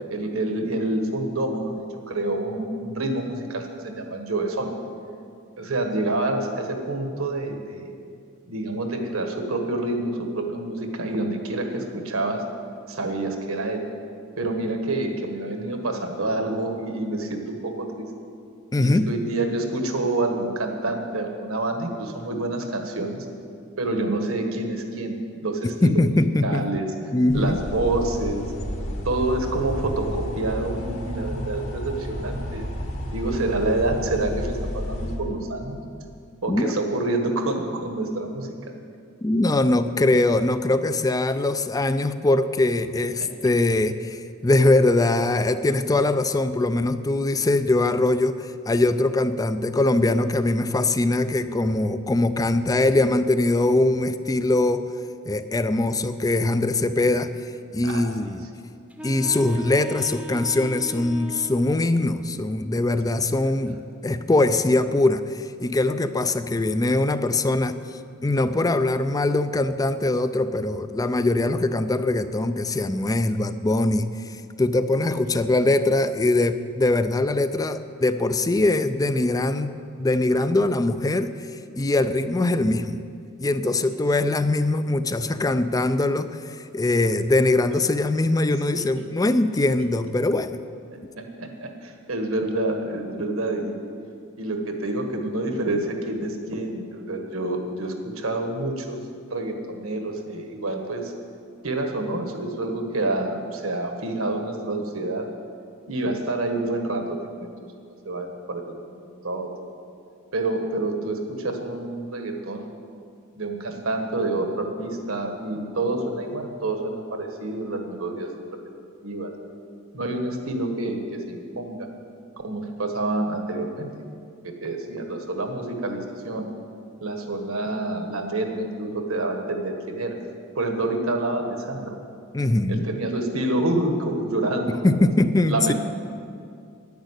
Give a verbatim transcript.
el, el, el son do, yo creo, un ritmo musical que se llama yo son. O sea, llegaban a ese punto de, de, digamos, de crear su propio ritmo, su propia música, y donde quiera que escuchabas, sabías que era él. Pero mira que, que me ha venido pasando algo y me siento un poco triste. Uh-huh. Hoy día yo escucho a algún cantante, a alguna banda, incluso muy buenas canciones, pero yo no sé quién es quién, los estilos musicales, las voces, todo es como fotocopiado, es decepcionante. Digo, ¿será la edad? ¿Será que se está pasando por los años? ¿O qué está ocurriendo con, con nuestra música? No, no creo, no creo que sean los años porque este, de verdad eh, tienes toda la razón. Por lo menos tú dices Joe Arroyo. Hay otro cantante colombiano que a mí me fascina, que como, como canta él y ha mantenido un estilo eh, hermoso, que es Andrés Cepeda, y, y sus letras, sus canciones son, son un himno, son, de verdad son, es poesía pura. ¿Y qué es lo que pasa? Que viene una persona, no por hablar mal de un cantante o de otro, pero la mayoría de los que cantan reggaetón, que sea Anuel, Bad Bunny, tú te pones a escuchar la letra y de, de verdad la letra de por sí es denigran, denigrando a la mujer y el ritmo es el mismo. Y entonces tú ves las mismas muchachas cantándolo, eh, denigrándose ellas mismas, y uno dice, no entiendo, pero bueno. Es verdad, es verdad. Y, y lo que te digo, que uno diferencia quién es quién. Yo, yo he escuchado muchos reggaetoneros, y igual pues, quieras o no, eso es algo que ha, se ha fijado en nuestra sociedad y va a estar ahí un buen rato, entonces se va a por el todo. Pero, pero tú escuchas un reggaetón de un cantante o de otro artista y todo suena igual, todo suena parecido, las melodías son repetitivas, no hay un estilo que, que se imponga como que pasaba anteriormente, que te decía, la sola musicalización, la sola, la letra incluso te daba a entender quién era. Por ejemplo, ahorita hablabas de Sandro. Uh-huh. Él tenía su estilo uh, como llorando, sí.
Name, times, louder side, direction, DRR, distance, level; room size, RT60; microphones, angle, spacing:
voice 1, 0.1-4.7 5.6-7.9 8.5-12.4 12.9-13.8 14.4-18.0 18.8-23.2 23.8-25.1 25.4-26.0 26.4-26.9 27.3-28.5 29.0-32.6 33.1-35.8 36.4-38.5 43.2-43.3 57.8-58.1 63.5-63.7 83.9-84.0 88.7-89.0 91.2-93.8 94.4-99.0 99.3-101.1 101.6-105.3 105.9-107.5 108.0-109.5 110.3-112.7 113.4-118.3 119.0-119.3 119.9-121.9 122.4-123.9 124.4-126.5 127.0-130.2 130.5-131.9 132.7-135.1 135.5-135.7, right 2 dB, 70° right, 4 dB, 1.6 m, -27 dB
voice 2, 18.7-19.1 25.8-26.7 27.1-27.6 36.5-36.7 39.2-54.9 55.3-57.4 57.7-58.5 59.0-67.8 68.2-79.7 80.0-81.3 81.8-83.0 83.4-90.6 132.3-132.9 134.8-135.7, left 2 dB, 15° left, 11 dB, 0.4 m, -22 dB
sound 1, 27.3-35.2, equal, 70° left, 2.2 m, -31 dB
sound 2, 58.9-61.9, right 3 dB, 5° right, 0.8 m, -38 dB
10.5 x 10.0 x 8.2 m, 2.4 s
head